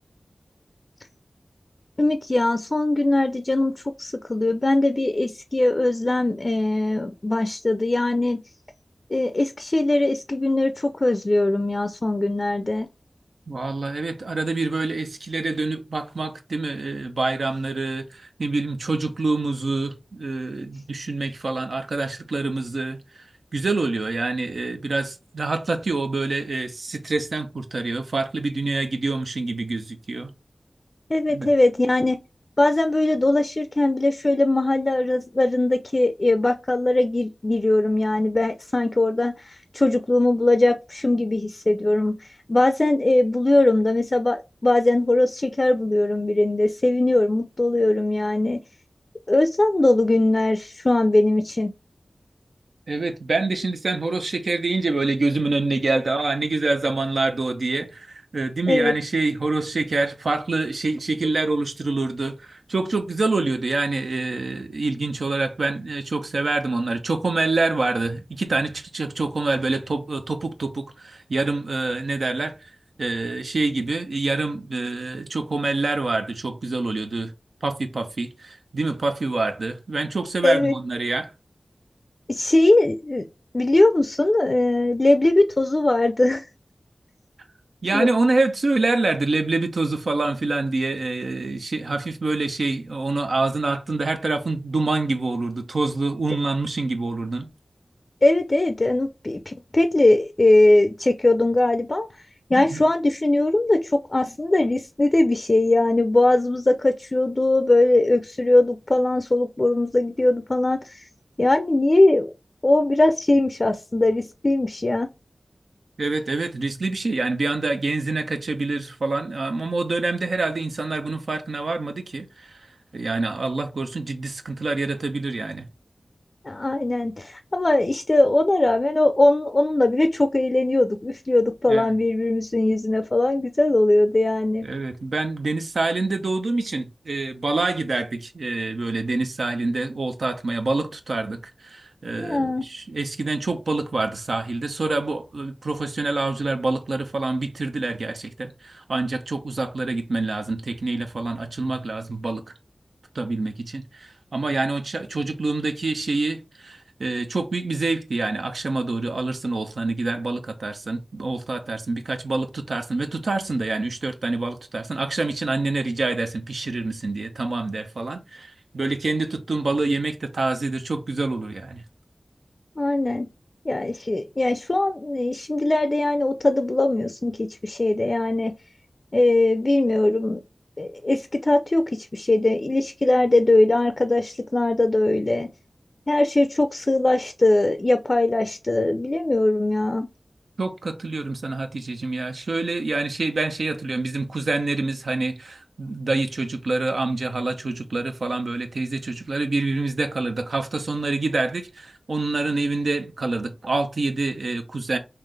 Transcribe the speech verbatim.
Ümit ya son günlerde canım çok sıkılıyor. Ben de bir eskiye özlem e, başladı. Yani e, eski şeyleri, eski günleri çok özlüyorum ya son günlerde. Vallahi evet, arada bir böyle eskilere dönüp bakmak değil mi? Ee, bayramları, ne bileyim, çocukluğumuzu e, düşünmek falan, arkadaşlıklarımızı güzel oluyor. Yani e, biraz rahatlatıyor, o böyle e, stresten kurtarıyor. Farklı bir dünyaya gidiyormuşsun gibi gözüküyor. Evet evet, yani bazen böyle dolaşırken bile şöyle mahalle aralarındaki e, bakkallara gir- giriyorum, yani ben sanki orada çocukluğumu bulacakmışım gibi hissediyorum. Bazen e, buluyorum da, mesela ba- bazen horoz şeker buluyorum birinde, seviniyorum, mutlu oluyorum yani. Özlem dolu günler şu an benim için. Evet, ben de şimdi sen horoz şeker deyince böyle gözümün önüne geldi. Aa, ne güzel zamanlardı o diye. Ee, değil mi? Evet. Yani şey, horoz şeker farklı şey, şekiller oluşturulurdu. Çok çok güzel oluyordu. Yani e, ilginç olarak ben e, çok severdim onları. Çokomeller vardı. İki tane çık çık çokomel, böyle top- topuk topuk, yarım e, ne derler? E, şey gibi yarım e, çokomeller vardı. Çok güzel oluyordu. Puffy Puffy. Değil mi? Puffy vardı. Ben çok severdim Evet. onları ya. Şeyi e, biliyor musun? E, leblebi tozu vardı. Yani onu hep söylerlerdi, leblebi tozu falan filan diye. Ee, şey, hafif böyle şey, onu ağzına attığında her tarafın duman gibi olurdu, tozlu unlanmışın gibi olurdun. Evet evet, yani pi- pipetle e, çekiyordun galiba. Yani şu an düşünüyorum da çok aslında riskli de bir şey, yani boğazımıza kaçıyordu, böyle öksürüyorduk falan, soluk borumuza gidiyordu falan. Yani niye, o biraz şeymiş aslında, riskliymiş ya. Evet evet, riskli bir şey yani, bir anda genzine kaçabilir falan, ama o dönemde herhalde insanlar bunun farkına varmadı ki. Yani Allah korusun, ciddi sıkıntılar yaratabilir yani. Aynen. Ama işte ona rağmen o, on, onunla bile çok eğleniyorduk. Üflüyorduk falan Evet. birbirimizin yüzüne falan. Güzel oluyordu yani. Evet, ben deniz sahilinde doğduğum için e, balığa giderdik, E, böyle deniz sahilinde olta atmaya, balık tutardık. E, Ha, ş- eskiden çok balık vardı sahilde. Sonra bu e, profesyonel avcılar balıkları falan bitirdiler gerçekten. Ancak çok uzaklara gitmen lazım, tekneyle falan açılmak lazım balık tutabilmek için. Ama yani o ç- çocukluğumdaki şeyi, e, çok büyük bir zevkti yani. Akşama doğru alırsın oltanı, gider balık atarsın, olta atarsın, birkaç balık tutarsın ve tutarsın da, yani üç dört tane balık tutarsın. Akşam için annene rica edersin, pişirir misin diye, tamam der falan. Böyle kendi tuttuğun balığı yemek de tazedir, çok güzel olur yani. aynen. Yani, şey, yani şu an e, şimdilerde yani o tadı bulamıyorsun ki hiçbir şeyde. Yani e, bilmiyorum. E, Eski tat yok hiçbir şeyde. İlişkilerde de öyle, arkadaşlıklarda da öyle. Her şey çok sığlaştı, yapaylaştı. Bilemiyorum ya. Çok katılıyorum sana Haticeciğim ya. Şöyle yani, şey, ben şey hatırlıyorum, bizim kuzenlerimiz hani, dayı çocukları, amca hala çocukları falan, böyle teyze çocukları, birbirimizde kalırdık. Hafta sonları giderdik. Onların evinde kalırdık. Altı yedi e, kuzen.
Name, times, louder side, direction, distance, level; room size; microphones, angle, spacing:
voice 1, 2.0-8.4 9.1-12.9 31.1-32.2 32.6-48.6 49.3-51.7 58.7-58.9 80.4-80.7 82.3-83.3 83.5-86.4 87.9-88.1 98.2-102.1 102.5-111.1 111.4-112.3 112.6-115.1 126.4-134.7 142.2-142.6 172.8-173.3 173.7-178.5 179.1-180.4 180.8-185.5 186.1-190.1, left 2 dB, 45° left, 0.4 m, -20 dB
voice 2, 13.5-23.0 23.5-30.3 31.3-31.5 52.9-72.7 73.0-77.3 77.6-81.3 87.8-97.5 102.5-102.8 116.0-122.6 122.9-125.7 131.7-131.9 134.6-152.4 153.1-171.8 190.6-205.0, right 3 dB, 85° right, 0.6 m, -26 dB
3.8 x 2.8 x 3.2 m
wide cardioid pair, 50°, 0 cm